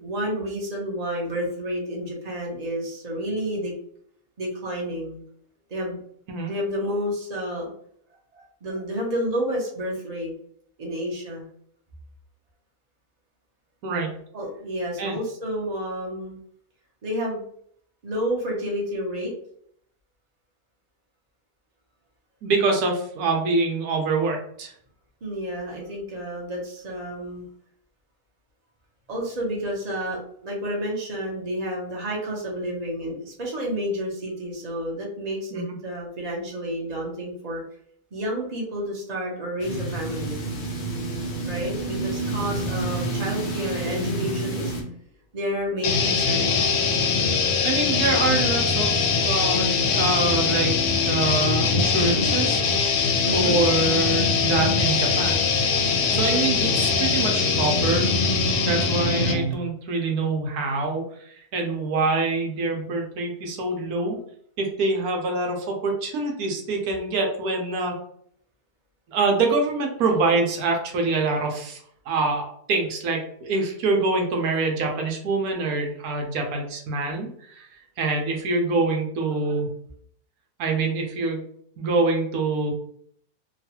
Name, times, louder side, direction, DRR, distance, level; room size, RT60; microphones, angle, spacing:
voice 1, 0.0-3.7 4.4-5.2 5.7-6.0 6.4-7.7 8.3-10.3 10.8-11.5 14.3-16.4 17.0-17.4 18.0-19.3 25.2-27.4 29.1-37.6 38.1-40.4 41.5-44.7 45.3-46.7 53.2-53.6, equal, 35° right, -2 dB, 0.7 m, -30 dB
voice 2, 22.4-24.7 35.5-35.7 47.6-50.7 51.1-52.6 53.3-55.5 56.1-58.1 58.5-64.2 64.6-68.0 69.1-77.7 78.0-79.7 80.6-81.4 81.8-82.7, right 3 dB, 70° right, 2 dB, 1.1 m, -25 dB
sound 1, 39.6-44.8, right 2 dB, 65° left, 0.5 m, -29 dB
sound 2, 45.8-59.5, left 5 dB, 90° left, 1.2 m, -22 dB
3.0 x 2.3 x 2.8 m, 0.64 s
omnidirectional pair, 1.7 m